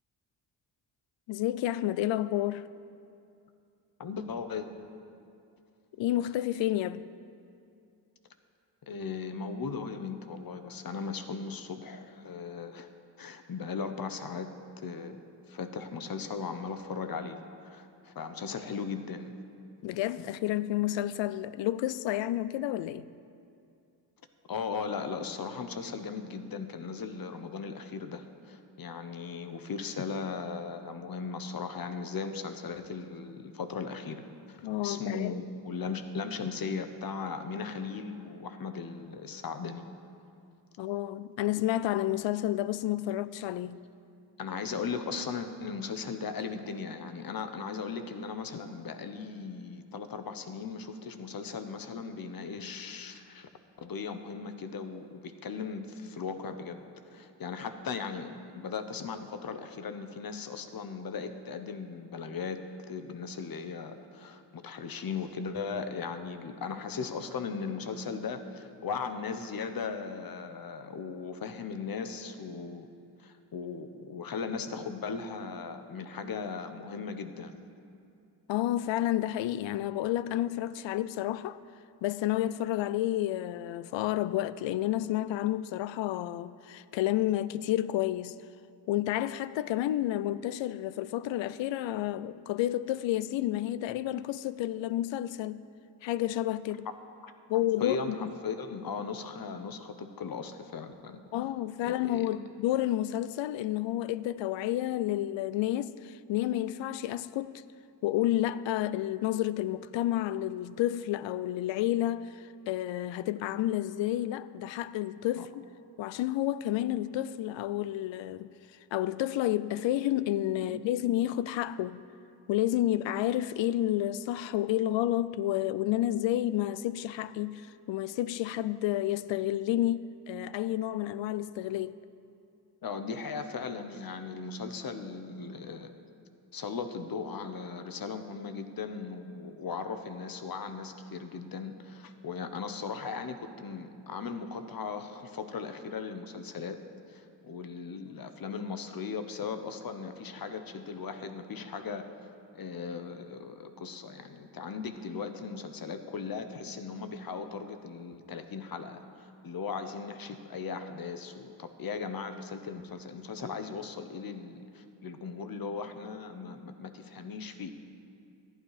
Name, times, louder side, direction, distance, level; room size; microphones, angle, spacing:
voice 1, 1.3-2.7 6.0-7.1 19.8-23.1 34.6-35.3 40.8-43.8 78.5-81.6 82.0-88.4 88.9-95.6 96.0-96.9 97.5-98.3 101.3-107.6 108.0-115.6 116.0-118.5 118.9-122.0 122.5-132.0, left 13 dB, 75° left, 0.5 m, -30 dB
voice 2, 4.0-4.7 8.8-12.9 13.2-14.5 14.8-15.2 15.5-19.3 24.5-39.9 44.4-53.5 53.8-72.9 73.2-77.6 97.2-97.3 97.8-101.2 101.8-102.3 115.4-115.5 120.6-120.8 132.8-135.9 136.5-146.8 147.1-152.1 152.5-167.7, left 5 dB, 50° left, 1.0 m, -38 dB
12.0 x 10.5 x 4.9 m
cardioid pair, 65°, 45 cm